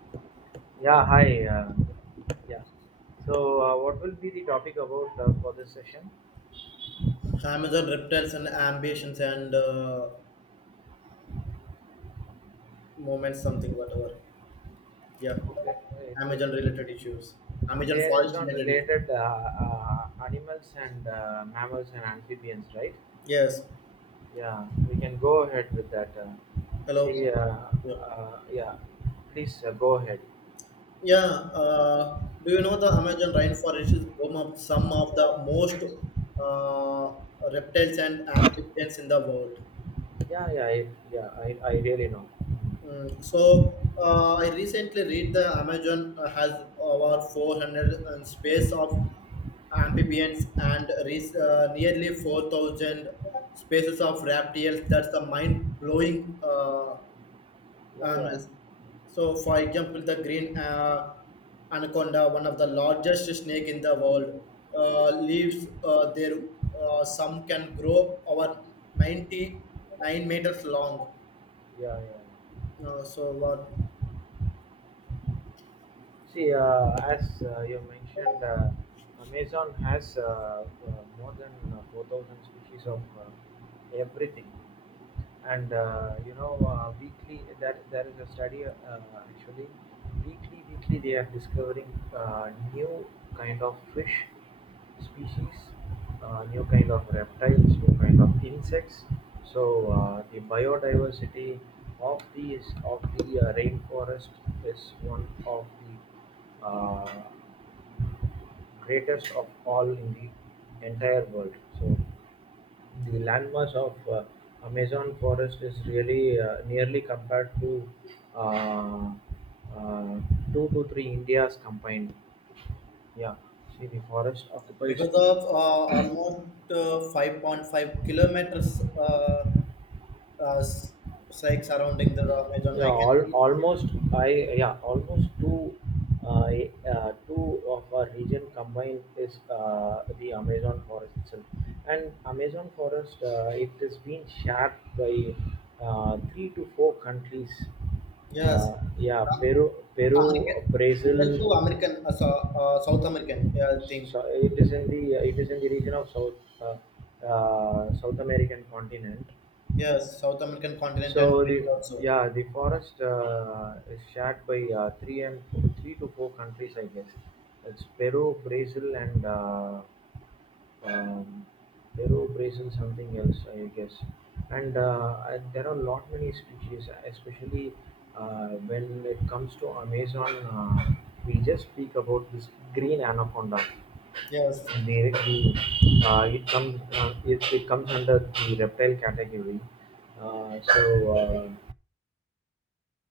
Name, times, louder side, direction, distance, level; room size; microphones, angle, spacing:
voice 1, 0.8-1.9 2.5-2.6 3.3-4.1 4.5-5.3 7.0-7.4 13.4-13.6 17.9-20.1 20.5-22.1 22.5-22.9 24.4-26.3 27.1-27.6 28.0-28.7 29.4-30.2 32.9-33.0 33.4-33.5 33.8-34.0 35.5-35.6 38.3-38.5 40.3-40.9 41.1-42.2 43.5-43.7 44.1-44.2 47.8-47.9 48.6-49.1 49.9-50.1 50.6-50.7 54.9-55.0 55.5-55.6 58.0-58.4 71.8-72.0 76.4-77.8 78.2-78.7 79.3-80.6 82.1-82.2 82.9-83.0 83.9-84.3 85.5-86.1 86.4-86.9 87.6-88.0 88.4-88.7 90.9-91.2 91.5-91.7 92.1-93.0 93.4-94.2 95.4-95.5 96.2-98.8 99.6-100.2 100.5-101.5 102.0-102.6 102.8-103.0 103.3-104.2 105.0-105.6 106.6-107.2 108.9-110.1 110.8-111.5 111.8-112.0 113.1-114.2 114.7-117.0 117.3-117.8 118.4-119.2 119.8-121.5 121.8-122.1 123.2-123.3 124.1-124.3 124.8-124.9 125.9-126.1 128.6-128.7 129.4-129.6 131.5-131.6 132.0-132.3 132.7-135.7 136.1-138.5 138.8-141.0 141.9-143.7 144.1-144.2 144.4-144.7 145.0-145.3 145.8-146.5 146.8-147.4 148.4-149.7 150.0-151.4 152.2-152.3 152.9-153.0 153.4-153.6 154.1-156.3 156.6-156.7 157.2-158.5 158.7-159.2 159.7-159.8 161.1-161.7 162.0-163.7 164.2-165.7 166.2-166.3 166.8-166.9 168.0-169.8 170.8-171.2 172.0-173.9 174.5-176.3 177.5-177.7 178.2-180.9 181.3-182.2 182.7-183.7 184.2-184.3 184.7-189.6 190.2-191.6, right 3 dB, 30° right, 0.3 m, -26 dB
voice 2, 7.4-10.2 13.0-14.1 15.2-15.8 16.2-17.3 17.7-18.7 23.3-23.7 26.9-27.2 27.8-28.0 31.0-36.0 36.4-38.4 38.8-39.5 42.8-49.0 49.7-57.0 58.0-58.4 59.2-61.2 61.7-64.4 64.7-68.7 69.0-69.6 70.0-71.1 72.8-73.7 78.2-78.5 124.9-128.7 129.0-129.5 130.4-130.9 131.3-132.9 141.7-141.8 148.3-148.7 149.3-149.4 150.1-150.3 151.2-154.1 159.8-161.4 161.7-162.0 184.3-184.7, left 3 dB, 45° left, 1.0 m, -26 dB
12.0 x 4.1 x 5.6 m
head